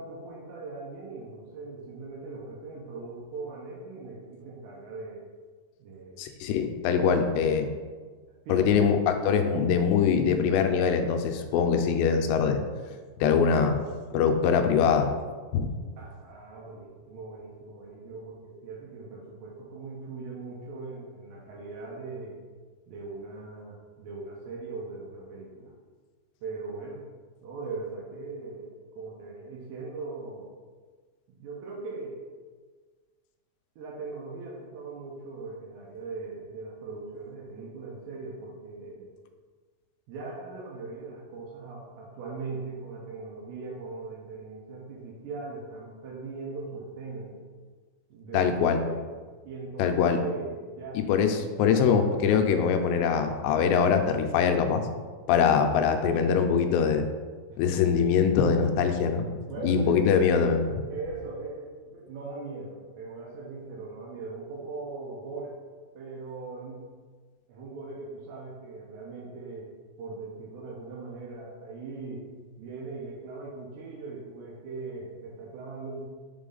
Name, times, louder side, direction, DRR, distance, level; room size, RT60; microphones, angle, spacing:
voice 1, 0.0-5.3 5.8-6.2 7.0-7.2 8.5-8.8 16.0-22.4 22.9-25.7 26.4-27.1 27.4-28.7 29.0-30.5 31.3-32.2 33.8-39.1 40.1-47.5 48.1-49.1 49.4-51.0 51.7-52.0 57.5-57.6 58.1-58.3 59.5-60.3 60.9-65.6 65.9-66.9 67.5-69.7 70.0-72.3 72.6-76.1, right 3 dB, 75° right, -5 dB, 3.0 m, -39 dB
voice 2, 6.2-7.7 8.5-9.0 9.3-12.6 13.2-13.8 14.1-15.1 15.5-15.7 48.3-48.8 49.8-50.2 51.0-54.9 55.3-57.1 57.6-59.3 59.6-60.6, left 6 dB, 85° left, 6 dB, 2.6 m, -23 dB
6.9 x 4.1 x 3.8 m, 1.5 s
omnidirectional pair, 5.1 m